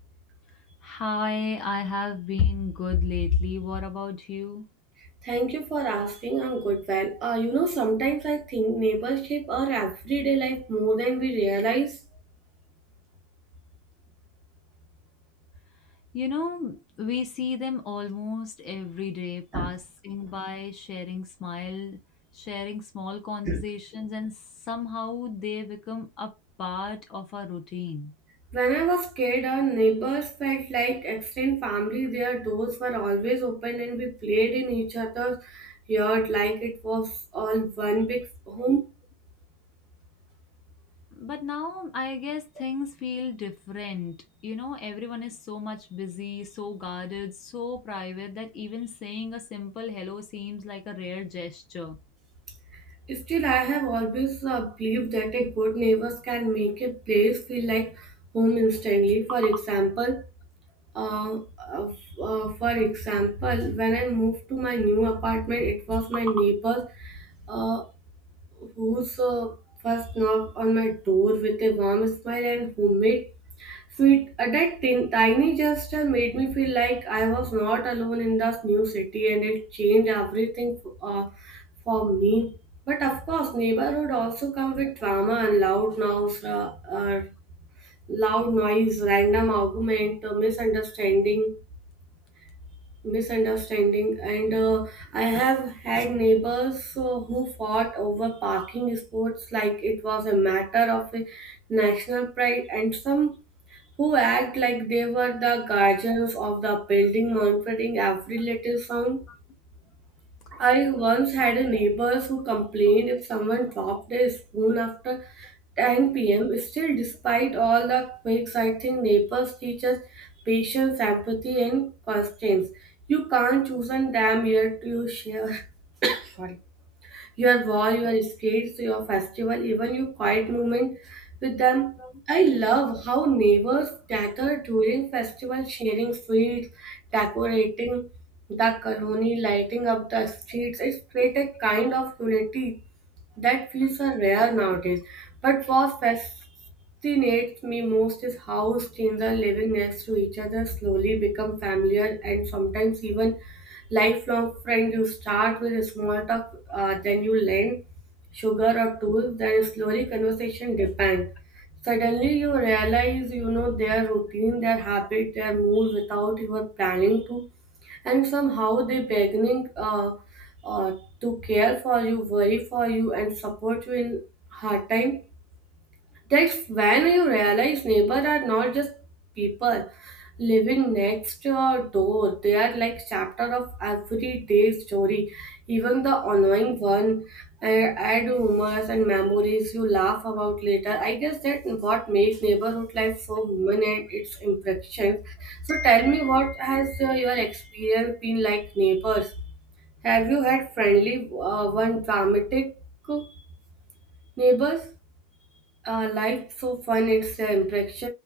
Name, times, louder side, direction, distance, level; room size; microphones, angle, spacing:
voice 1, 0.8-4.6 16.1-22.0 22.3-28.1 41.2-52.0 86.1-86.2 103.8-103.9 132.0-132.1, left 5 dB, 30° left, 0.5 m, -32 dB
voice 2, 5.2-12.0 19.5-19.7 23.5-23.6 28.5-38.8 53.1-58.1 58.3-60.2 60.9-67.2 67.5-67.8 68.6-69.5 69.8-73.3 73.6-82.5 82.9-87.3 88.1-91.6 93.0-103.4 104.0-109.2 110.5-115.5 115.8-122.7 123.1-125.6 126.0-126.6 127.1-131.9 132.3-138.1 138.5-142.8 143.4-146.3 147.0-153.4 153.7-157.8 158.3-161.3 161.8-167.5 167.9-170.2 170.6-174.2 174.5-175.2 176.3-179.0 179.4-199.3 200.0-202.7 203.1-203.3 204.4-204.9 205.8-208.1, right 3 dB, 20° right, 1.0 m, -24 dB
3.3 x 2.3 x 2.3 m
supercardioid pair, 155°, 0 cm